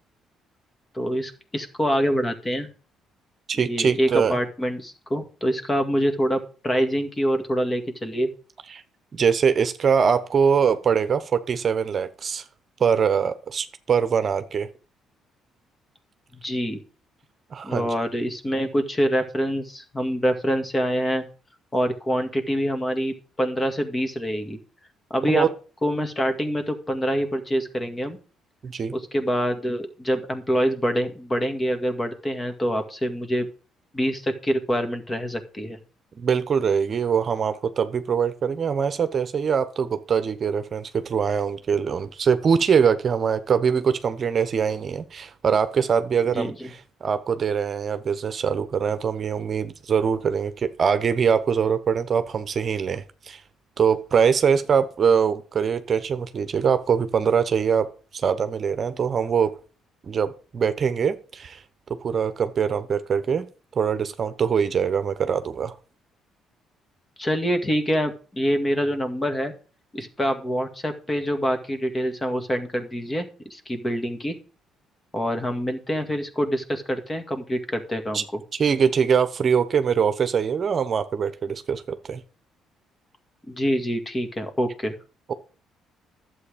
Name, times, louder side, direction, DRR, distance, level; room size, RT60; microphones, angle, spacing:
voice 1, 0.9-2.7 3.6-8.3 16.4-16.8 17.6-21.2 21.7-24.6 25.1-25.5 25.8-28.2 28.9-33.5 33.9-35.8 46.3-46.7 67.2-69.5 69.9-73.3 73.5-74.4 75.1-78.4 83.5-84.9, equal, 20° left, 6 dB, 2.0 m, -25 dB
voice 2, 3.5-4.4 8.7-8.8 9.1-12.4 12.8-14.7 17.5-17.9 25.3-25.5 28.6-28.9 36.2-53.4 53.8-57.9 58.1-59.5 60.0-61.6 62.0-63.5 63.8-65.7 78.1-78.2 78.5-82.2, right 6 dB, 45° right, 10 dB, 0.9 m, -23 dB
11.5 x 7.8 x 5.1 m, 0.37 s
cardioid pair, 80°, 0 cm